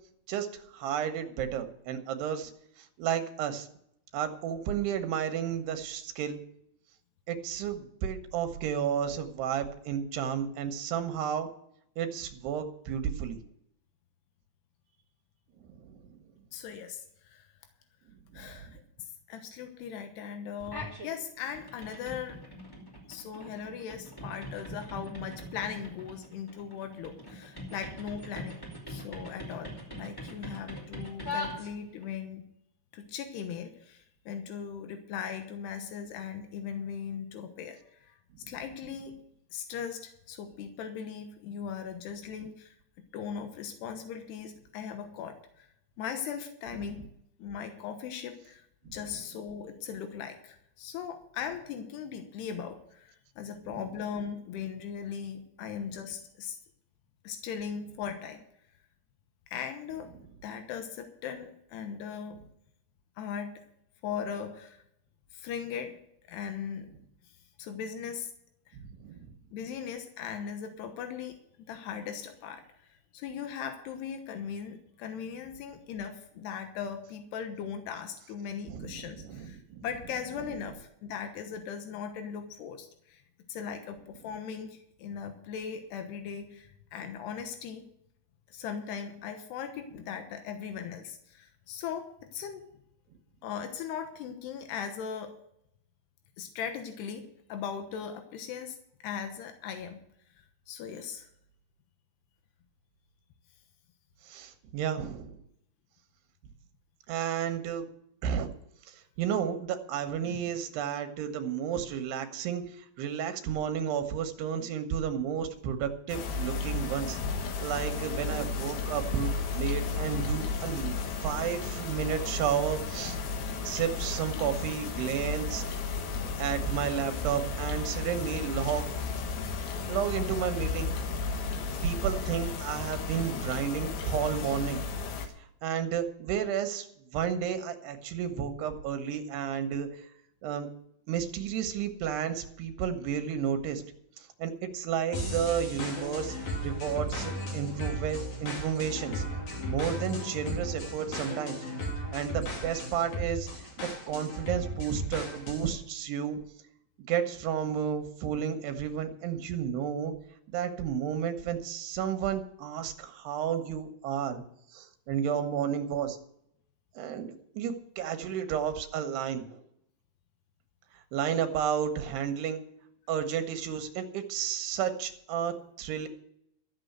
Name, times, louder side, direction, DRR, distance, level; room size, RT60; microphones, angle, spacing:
voice 1, 0.7-2.5 3.0-3.7 4.1-6.4 7.3-11.5 12.0-13.4 15.7-16.2 18.3-18.7 38.4-38.6 42.4-42.5 48.9-49.0 68.8-69.3 78.7-79.8 104.3-105.4 107.1-107.9 108.2-108.5 108.9-120.9 121.2-123.2 123.6-125.8 126.4-128.9 129.6-130.9 131.8-134.9 135.6-136.9 137.1-140.0 140.4-140.7 141.1-143.9 144.2-146.4 146.6-149.2 149.7-151.6 152.1-156.4 157.0-160.1 160.5-164.4 164.7-166.2 167.0-169.6 170.9-172.6 173.1-176.1, right 8 dB, 85° right, 8 dB, 3.2 m, -32 dB
voice 2, 16.5-17.5 18.3-22.4 23.1-28.6 28.9-32.4 32.9-38.1 38.5-39.1 39.5-42.7 43.1-45.7 46.0-47.0 47.4-56.6 57.2-58.4 59.5-60.1 60.4-62.4 63.2-63.5 64.0-64.8 65.3-66.0 66.3-66.9 67.6-68.3 68.7-68.8 69.5-71.4 71.7-83.2 83.5-87.9 88.5-92.7 93.4-95.3 96.4-98.8 99.0-100.0 100.7-101.3 110.2-110.4, left 7 dB, 90° left, 6 dB, 3.3 m, -39 dB
sound 1, 20.6-21.1 21.4-32.1, left 1 dB, 10° left, 1.7 m, -42 dB
sound 2, 116.1-135.3, left 4 dB, 75° left, 3.2 m, -34 dB
sound 3, 145.1-155.8, equal, 45° left, 4.0 m, -36 dB
13.5 x 7.7 x 7.9 m, 0.74 s
omnidirectional pair, 4.6 m